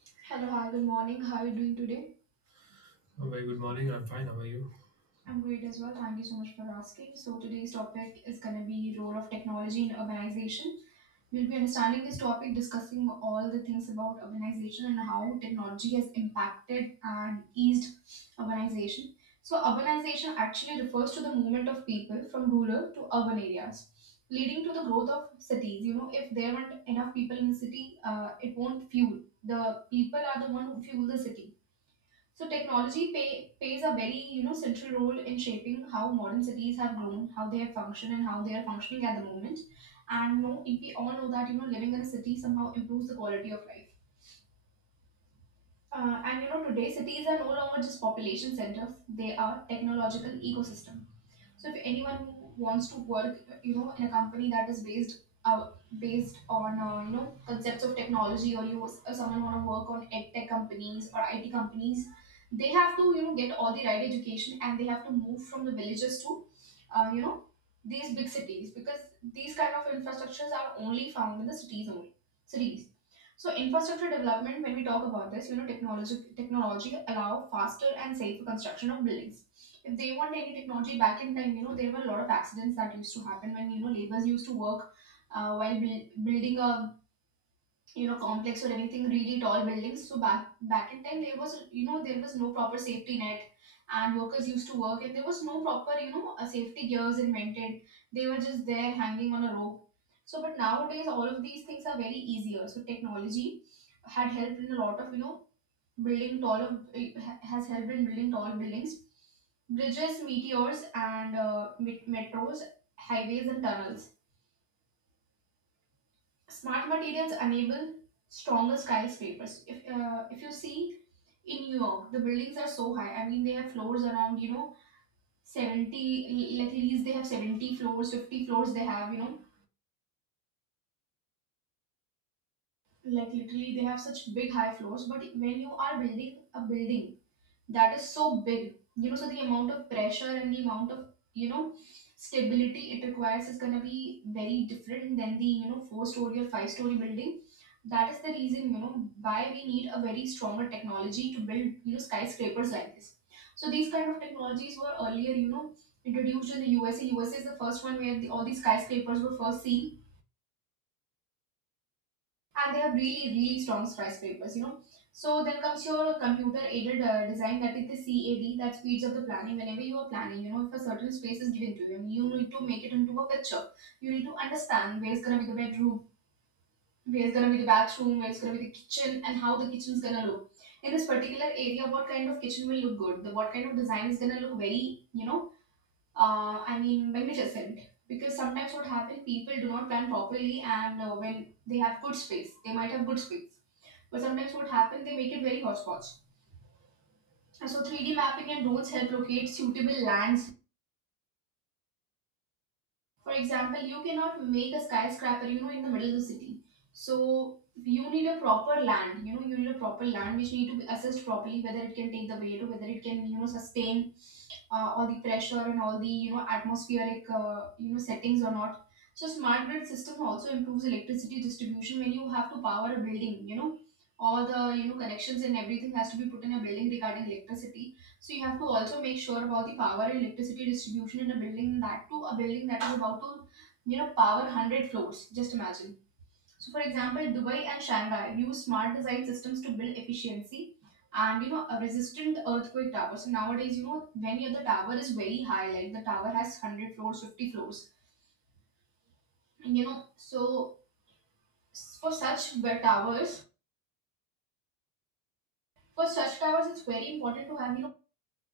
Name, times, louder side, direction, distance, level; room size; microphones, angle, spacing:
voice 1, 0.2-2.1 5.3-10.8 11.3-19.1 19.4-31.5 32.4-43.8 44.2-44.4 45.9-51.0 51.4-67.4 67.8-72.1 72.5-72.8 73.2-86.9 87.9-99.8 100.3-103.6 104.0-105.4 106.0-109.0 109.7-114.1 116.5-118.0 118.3-121.0 121.4-124.7 125.5-129.4 133.0-137.1 137.7-141.1 141.3-155.7 156.0-160.0 162.5-164.8 165.1-176.0 177.1-185.5 186.1-193.4 193.8-196.2 197.6-200.5 203.3-206.6 206.9-207.6 207.8-218.8 219.2-223.8 224.2-235.9 236.6-240.7 241.1-247.9 249.6-250.8 251.7-253.4 256.0-257.9, right 6 dB, 65° right, 1.1 m, -32 dB
voice 2, 2.5-4.8, equal, 40° right, 0.9 m, -37 dB
2.4 x 2.1 x 2.4 m
supercardioid pair, 105°, 46 cm